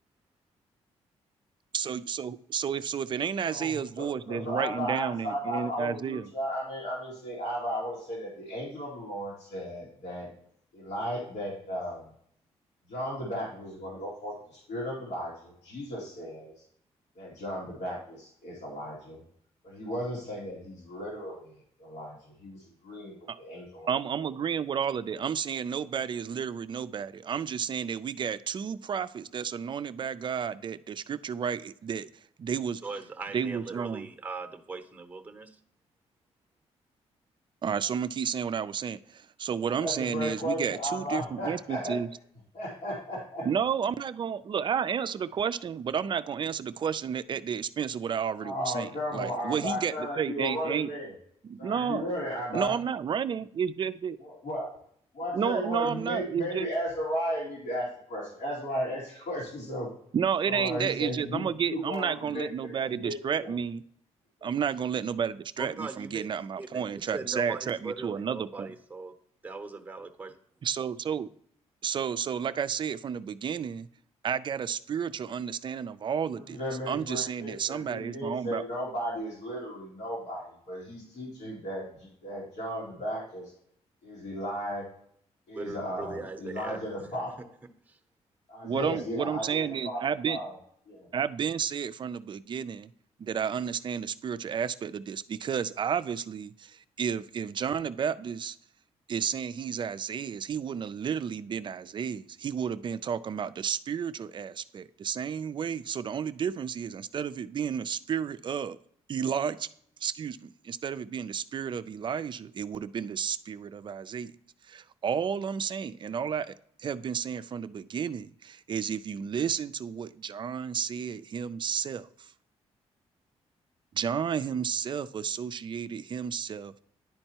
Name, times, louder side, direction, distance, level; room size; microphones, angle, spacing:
voice 1, 1.7-6.3 23.3-23.4 23.9-32.1 32.4-32.8 33.3-34.1 37.6-42.1 43.4-50.9 51.4-52.0 52.5-54.2 55.3-56.7 60.1-63.8 64.4-68.7 70.6-71.3 71.8-73.9 74.2-76.6 76.9-78.6 88.6-90.4 91.1-92.9 93.2-98.6 99.1-108.8 109.1-109.7 110.0-114.3 114.7-116.5 116.8-122.3 123.9-126.7, right 7 dB, 45° right, 0.4 m, -31 dB
voice 2, 3.5-10.3 10.7-12.1 12.9-16.5 17.1-19.2 19.6-21.5 21.8-23.9 39.7-42.0 42.6-43.4 48.4-51.1 51.6-52.7 54.2-54.7 55.1-59.9 60.4-63.5 76.3-83.5 84.0-84.9 85.5-87.3 88.5-90.5 90.9-91.1, equal, 85° left, 2.4 m, -35 dB
voice 3, 32.8-35.6 65.6-66.3 66.6-69.2 69.4-70.3 85.5-87.1 87.4-88.0, right 3 dB, 15° right, 0.8 m, -40 dB
10.5 x 4.4 x 2.9 m
cardioid pair, 100°, 11 cm